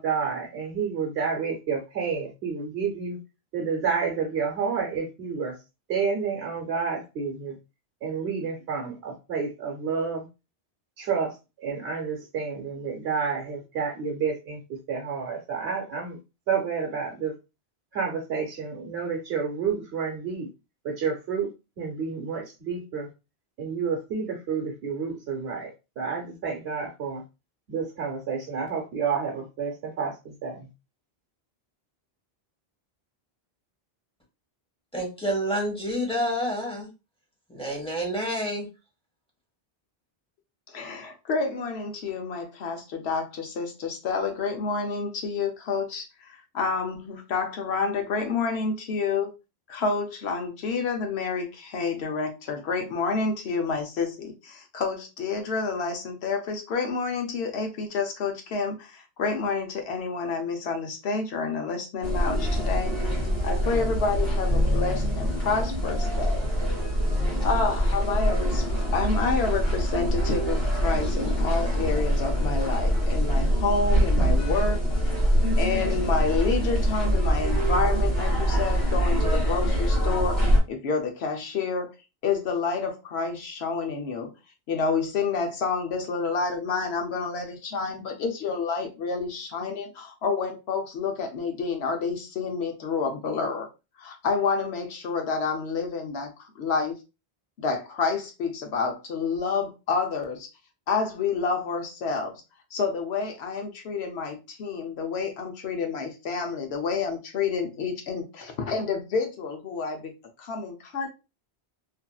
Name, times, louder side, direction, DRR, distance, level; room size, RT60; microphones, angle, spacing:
voice 1, 0.0-3.2 3.5-5.5 5.9-7.6 8.0-10.3 11.0-14.6 14.9-16.2 16.5-17.3 17.9-20.5 20.8-21.5 21.8-23.1 23.6-27.2 27.7-30.7, right 6 dB, 75° right, -1 dB, 0.9 m, -30 dB
voice 2, 34.9-36.9 37.5-38.7, equal, 5° left, -1 dB, 0.8 m, -28 dB
voice 3, 40.7-49.3 49.7-66.4 67.4-68.6 68.9-74.8 75.6-81.9 82.2-84.3 84.7-93.7 94.0-97.0 97.6-100.5 100.9-102.4 102.7-110.1 110.4-111.1, left 4 dB, 90° left, 4 dB, 1.0 m, -29 dB
sound 1, 62.0-80.6, equal, 70° left, 1.3 m, -24 dB
2.6 x 2.5 x 2.3 m, 0.28 s
omnidirectional pair, 1.1 m